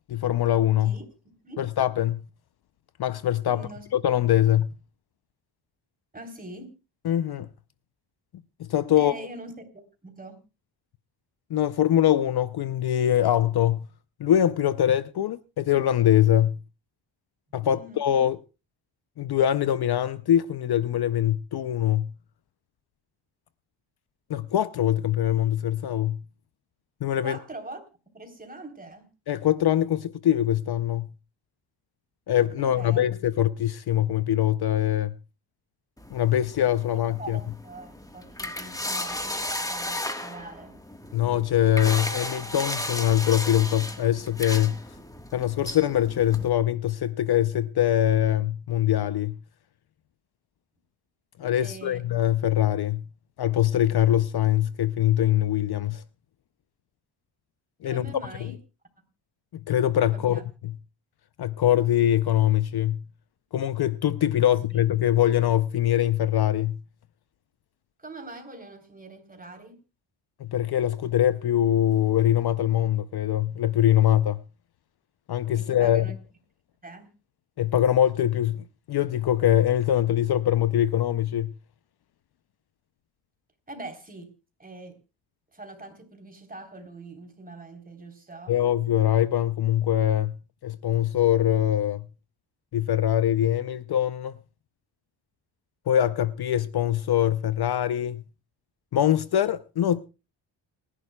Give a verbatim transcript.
di Formula uno? Chi? Verstappen, Max Eh, Verstappen, non so. pilota olandese. Ah sì? Mhm. È stato Eh, io non seguo tanto. no, Formula uno, quindi auto. Lui è un pilota Red Bull ed è olandese. Ha Mm. fatto due anni dominanti, quindi dal duemilaventuno. No, quattro volte campione del mondo, scherzavo. duemilaventi. Quattro volte? Impressionante. Eh, quattro anni consecutivi quest'anno. È, no, è una Ok. bestia, è fortissimo come pilota, è una bestia sulla Non so macchina. quanti punti ne abbia fatti nella stagionale. No, c'è Hamilton, con un altro pilota adesso che l'anno scorso era in Mercedes, dove ha vinto sette mondiali. Adesso è in E eh, Ferrari, al posto di Carlos Sainz, che è finito in Williams. E non come so, cioè, mai credo per cambia? accordi, accordi economici. Comunque tutti i Ah piloti sì? credo che vogliono finire in Ferrari, Come mai vogliono finire in Ferrari? perché è la scuderia più rinomata al mondo, credo, la più rinomata. Anche Quindi pagano se il triplo di te. e pagano molto di più. Io dico che Hamilton è andato lì solo per motivi economici. Eh beh sì, eh, fanno tante pubblicità con lui ultimamente, È giusto? ovvio, Ray-Ban comunque è sponsor eh, di Ferrari e di Hamilton. Poi H P è sponsor Ferrari. Monster? No,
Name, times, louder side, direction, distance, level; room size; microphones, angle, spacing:
voice 1, 0.1-1.0 1.6-2.3 3.0-4.7 7.0-7.5 8.6-9.1 11.5-13.9 14.2-16.6 17.5-18.4 19.2-22.1 24.3-26.2 27.0-27.4 29.3-31.1 32.3-35.1 36.1-37.4 41.1-44.8 45.3-49.4 51.4-53.0 53.4-56.0 57.8-58.1 58.4-58.5 59.7-60.7 61.4-63.0 63.5-66.8 70.4-74.4 75.3-76.2 77.6-81.5 88.5-90.3 90.6-92.0 92.7-94.3 95.9-98.2 98.9-100.0, left 11 dB, 55° left, 0.6 m, -23 dB
voice 2, 3.5-3.9 6.1-6.7 8.9-9.5 10.0-10.4 17.6-18.1 27.2-27.8 28.1-29.1 32.6-33.2 37.2-40.8 51.5-52.0 57.8-58.6 60.1-60.4 64.4-64.9 68.0-69.8 75.6-76.1 76.8-77.1 83.7-84.3 84.6-85.0 85.5-88.5, right 2 dB, 20° right, 3.6 m, -42 dB
sound 1, 36.0-46.5, left 1 dB, 5° left, 1.4 m, -35 dB
28.5 x 11.0 x 2.3 m
cardioid pair, 100°, 47 cm